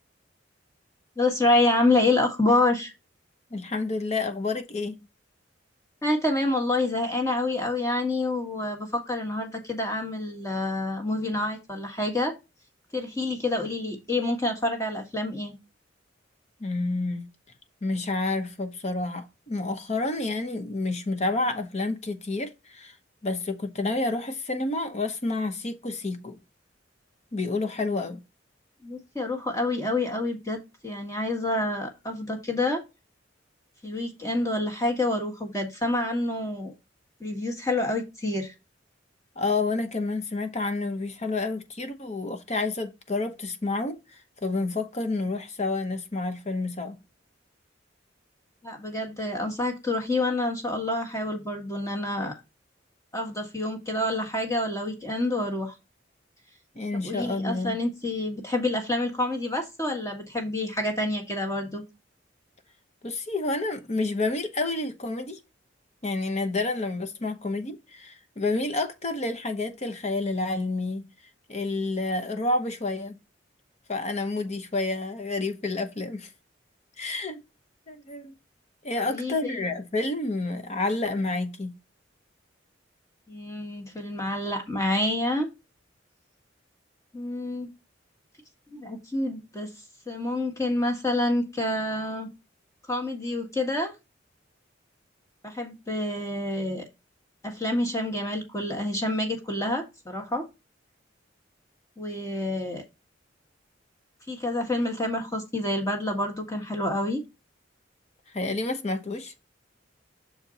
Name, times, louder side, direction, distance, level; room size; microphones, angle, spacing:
voice 1, 1.2-2.9 6.0-12.3 12.9-15.5 28.8-32.8 33.8-36.7 37.2-38.5 48.6-52.3 53.1-55.7 56.9-61.8 79.0-79.6 83.3-85.5 87.1-87.7 88.7-89.7 90.1-92.3 92.9-93.9 95.4-96.8 97.4-100.4 102.0-102.8 104.3-107.2, left 2 dB, 15° left, 1.5 m, -27 dB
voice 2, 3.5-5.0 16.6-17.3 17.8-22.9 23.2-26.4 27.3-28.2 39.4-44.0 44.4-46.9 56.8-57.8 63.0-65.4 66.0-71.0 71.5-73.1 73.9-76.3 77.0-77.4 77.9-78.3 78.8-81.7 108.3-109.3, left 2 dB, 35° left, 0.8 m, -29 dB
6.7 x 4.4 x 3.9 m
head